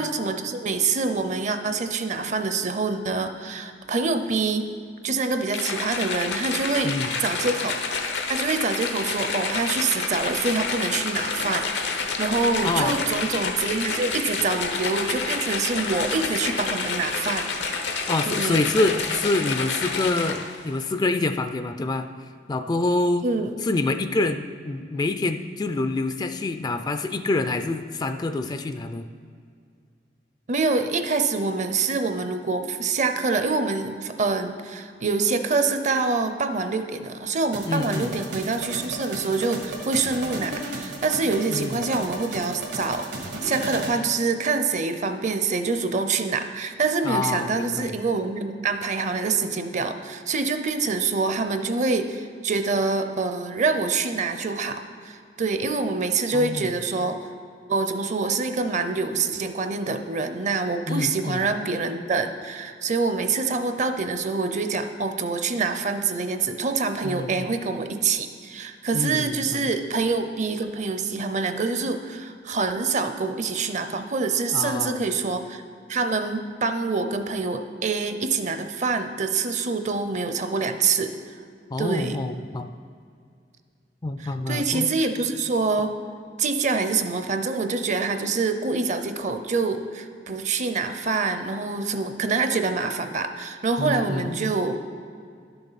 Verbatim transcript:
为什么就是每次我们要下去拿饭的时候呢，朋友 B 就是那个比较奇葩的人，他就会找借口，他就会找借口说哦他要去洗澡了，所以他不能去拿饭，然后就种种结语就一直找理由，就变成是我一直去帮他们拿饭。啊，所以是是你们四个你们四个人一间房间嘛，对吧？然后过后、嗯、是你们一个人每一天就轮流下去拿饭，是一个人还是三个都下去拿呢？没有，一开始我们是我们如果下课了，因为我们呃有些课是到傍晚六点的，所以我们傍晚六点回到去宿舍的时候就会顺路拿。但是有一些情况下我们会比较早下课的话，就是看谁方便谁就主动去拿。但是没有想到，就是因为我们安排好那个时间表，所以就变成说他们就会觉得呃让我去拿就好。对，因为我每次就会觉得说。呃，怎么说？我是一个蛮有时间观念的人呐、啊，我不喜欢让别人等，所以我每次差不多到点的时候，我就会讲哦，走，我去拿饭之类的样子。通常朋友 A 会跟我一起，可是就是朋友 B 跟朋友 C 他们两个就是很少跟我一起去拿饭，或者是甚至可以说，他们帮我跟朋友 A 一起拿的饭的次数都没有超过两次。对，哦哦哦哦、对，其实也不是说。计较还是什么，反正我就觉得他就是故意找借口就不去拿饭，然后什么可能他觉得麻烦吧，然后后来我们就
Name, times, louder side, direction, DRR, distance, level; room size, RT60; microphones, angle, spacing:
voice 1, 0.0-4.7 5.0-6.9 7.2-7.8 8.3-17.4 18.3-18.6 23.2-23.5 30.5-57.2 57.7-75.6 75.9-81.4 81.8-82.2 84.2-85.9 86.4-94.8, right 4 dB, 45° right, 8 dB, 0.6 m, -26 dB
sound 1, 5.5-20.6, left 4 dB, 90° left, 1.0 m, -29 dB
voice 2, 12.6-13.0 18.1-22.1 22.5-23.3 23.6-29.1 37.7-38.2 41.5-41.8 47.0-47.9 56.3-56.7 60.8-61.5 67.0-67.4 68.9-69.7 74.5-75.0 81.7-82.7 84.0-84.9 93.8-94.5, left 2 dB, 25° left, 8 dB, 0.3 m, -26 dB
sound 2, 37.5-44.0, right 2 dB, 85° right, 1.9 m, -34 dB
12.0 x 6.9 x 4.1 m, 2.2 s
head